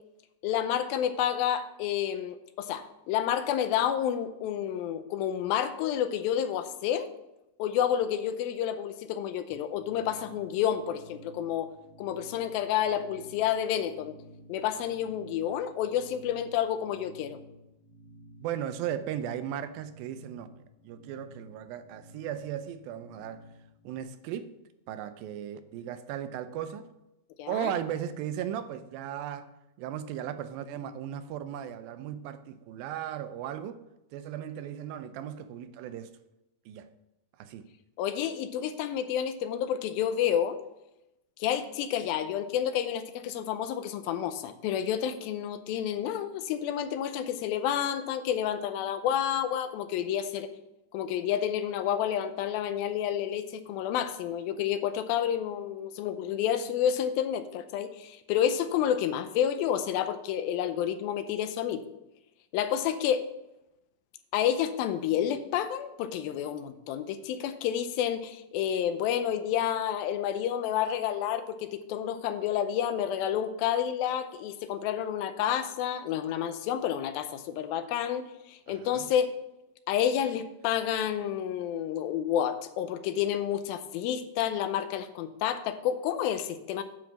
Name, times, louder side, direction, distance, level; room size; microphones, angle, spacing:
voice 1, 0.4-7.1 7.6-11.7 12.0-14.1 14.5-17.4 27.4-27.7 38.0-40.6 41.4-50.5 50.9-61.8 62.5-63.3 64.3-79.4 79.9-86.8, left 10 dB, 90° left, 2.5 m, -29 dB
sound 1, 9.5-24.0, equal, 65° left, 1.4 m, -53 dB
voice 2, 18.4-23.4 23.8-24.5 24.9-26.9 27.5-29.5 29.8-33.8 34.1-36.1 36.7-36.9 37.4-37.7 78.7-79.1, right 10 dB, 85° right, 2.4 m, -36 dB
9.5 x 5.0 x 7.1 m
omnidirectional pair, 4.2 m